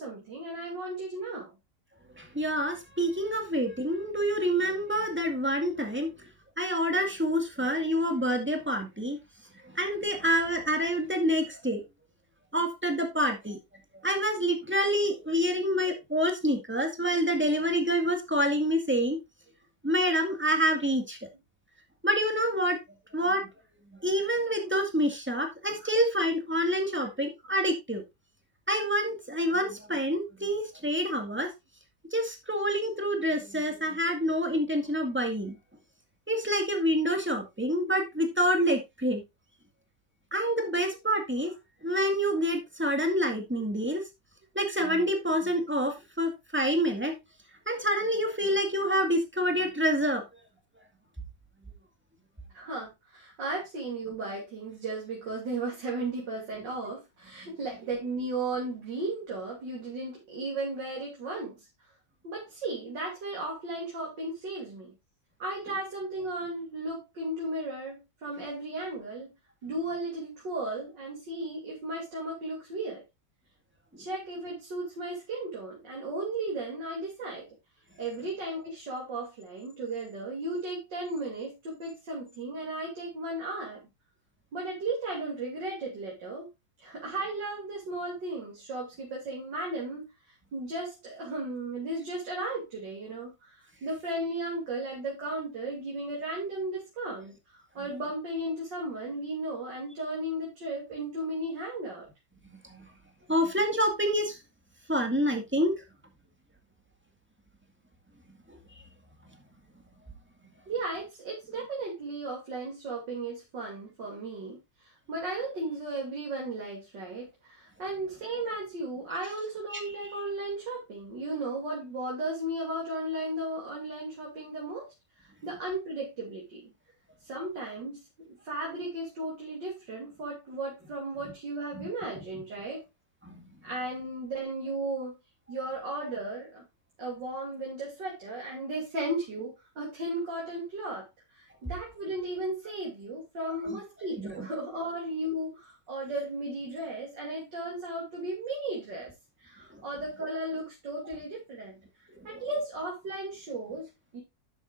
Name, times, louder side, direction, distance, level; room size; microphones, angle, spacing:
voice 1, 0.0-1.6 25.8-25.9 27.2-27.3 52.5-61.6 62.2-64.9 65.4-69.3 69.6-73.0 74.0-77.5 78.0-83.8 84.5-86.5 86.8-102.1 110.7-124.9 125.2-126.7 127.2-128.0 128.4-132.8 133.6-135.2 135.5-136.6 137.0-141.1 141.3-149.1 149.4-151.8 152.3-154.2, right 2 dB, 85° right, 3.6 m, -35 dB
voice 2, 2.2-6.3 6.6-9.2 9.7-11.8 12.5-13.6 14.0-19.2 19.8-21.2 22.0-22.8 23.1-23.5 24.0-28.0 28.7-31.5 32.1-35.6 36.3-39.2 40.3-41.5 41.8-44.0 44.5-47.1 47.7-50.2 102.7-102.8 103.3-104.4 104.9-105.8 119.7-119.8 131.7-131.9 133.2-133.4 143.7-143.8 144.2-144.3 152.3-152.4, equal, 5° right, 2.0 m, -27 dB
11.5 x 8.0 x 2.6 m
omnidirectional pair, 1.9 m